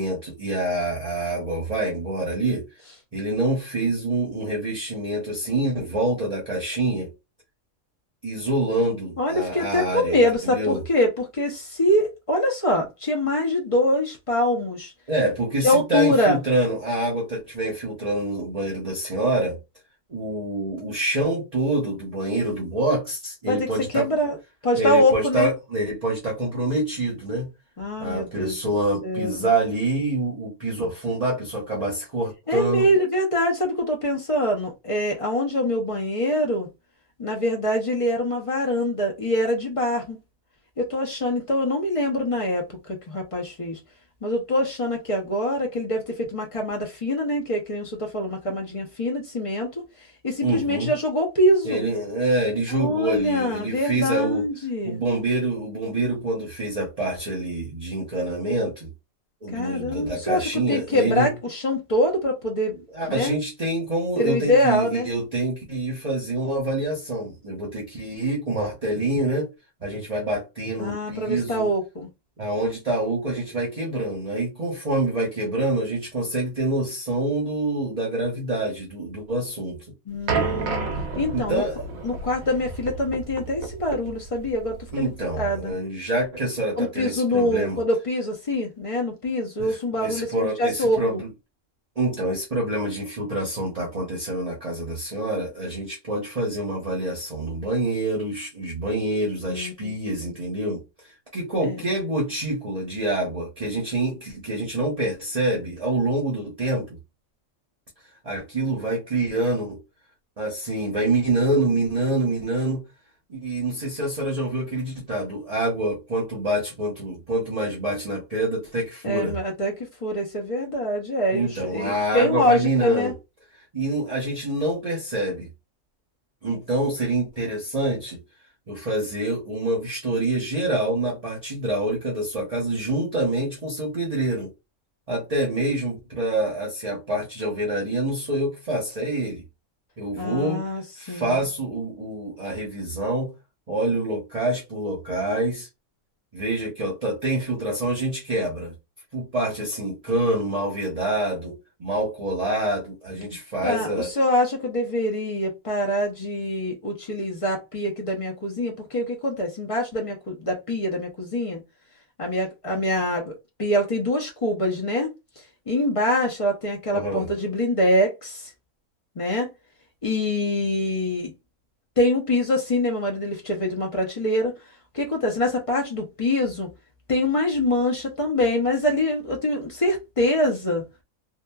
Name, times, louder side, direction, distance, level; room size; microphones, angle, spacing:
voice 1, 0.0-2.6 3.1-7.1 8.2-10.8 15.1-19.6 20.1-24.1 24.8-27.5 28.0-32.9 50.4-50.9 51.6-54.5 54.8-58.9 59.4-61.3 62.9-69.5 69.8-71.7 72.4-79.8 81.3-81.8 84.9-87.8 89.6-91.3 92.0-107.0 108.2-109.8 110.4-112.8 113.3-119.4 121.3-123.1 123.7-125.5 126.4-128.2 128.7-134.5 135.1-139.4 140.0-140.7 141.0-143.3 143.7-145.7 146.3-148.7 149.1-154.1 166.9-167.3, right 1 dB, 35° right, 0.7 m, -26 dB
voice 2, 9.2-14.9 15.6-16.4 23.5-24.4 24.6-25.5 27.8-28.5 29.0-29.5 32.5-36.7 37.2-40.2 40.8-43.8 44.2-49.7 50.2-51.8 52.7-55.0 59.5-62.8 63.0-63.3 64.2-65.1 70.8-72.1 80.1-80.9 81.2-81.6 82.0-85.7 86.8-91.0 99.5-99.9 101.6-101.9 119.0-123.1 140.2-140.8 141.1-141.4 153.6-161.6 162.2-165.1 165.7-168.5 169.2-169.5 170.0-171.3 172.0-174.5 174.9-176.7 177.1-180.9, left 1 dB, 50° left, 0.4 m, -24 dB
sound 1, 80.3-85.7, right 4 dB, 75° right, 1.1 m, -31 dB
2.8 x 2.2 x 2.2 m
omnidirectional pair, 1.5 m